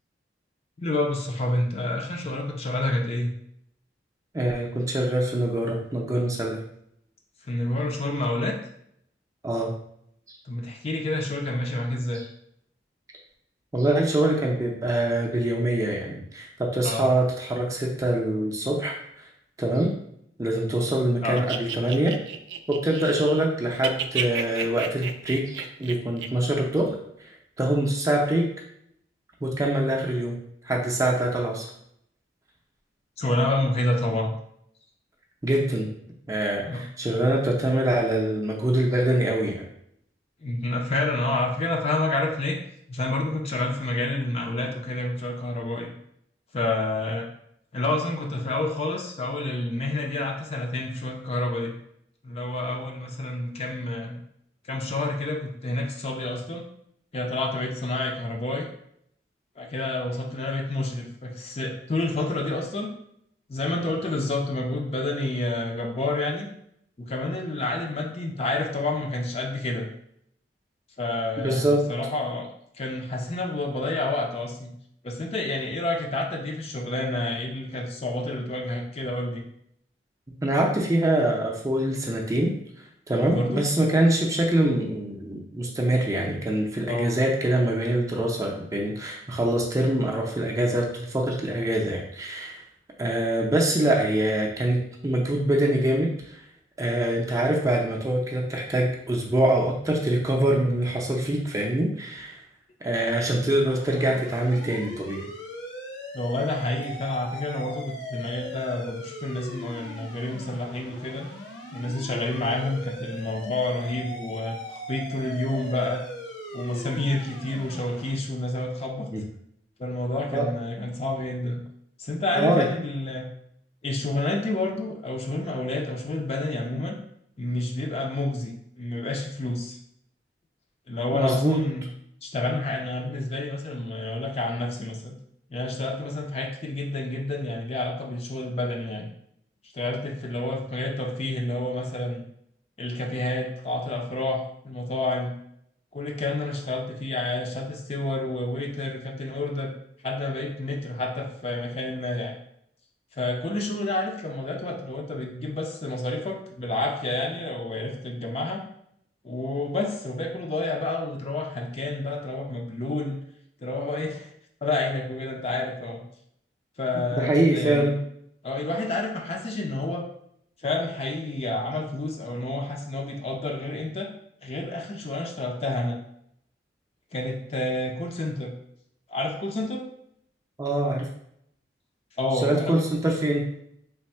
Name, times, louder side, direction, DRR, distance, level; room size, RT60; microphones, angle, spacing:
voice 1, 0.8-3.3 7.5-8.6 10.5-12.2 16.8-17.1 21.2-21.4 33.2-34.3 36.6-36.8 40.4-42.6 42.9-45.9 46.5-47.3 47.7-51.8 52.2-54.2 54.7-56.7 57.1-58.7 59.6-62.9 63.5-66.5 67.0-69.9 71.0-72.5 72.8-74.7 75.0-79.5 83.3-83.7 86.9-87.1 106.1-111.3 111.7-116.0 116.5-119.1 119.8-121.6 122.0-123.3 123.8-127.0 127.4-129.8 130.9-131.9 132.2-135.1 135.5-139.1 139.7-142.2 142.8-145.4 145.9-149.7 150.0-152.4 153.2-158.6 159.2-163.2 163.6-164.3 164.6-166.0 166.8-167.9 168.4-170.1 170.6-174.1 174.4-176.0 177.1-178.5 179.1-179.9 182.2-182.8, left 2 dB, 35° left, 1 dB, 0.4 m, -29 dB
voice 2, 4.3-6.6 9.4-9.7 13.7-18.9 19.6-20.0 20.4-22.2 22.7-27.0 27.6-28.5 29.4-30.4 30.7-31.7 35.4-35.9 36.3-39.7 71.4-71.9 80.4-82.6 83.1-92.6 93.0-96.4 96.8-102.4 102.8-105.3 119.1-119.2 120.3-120.5 122.3-122.7 131.1-131.6 167.1-168.0 180.6-181.1 182.4-183.5, right 1 dB, 20° right, 0 dB, 0.5 m, -24 dB
sound 1, 21.4-23.5 23.7-26.3, right 7 dB, 75° right, 0.3 m, -31 dB
sound 2, 103.7-118.1, left 1 dB, 75° left, 0.8 m, -39 dB
3.4 x 2.1 x 4.2 m, 0.72 s
head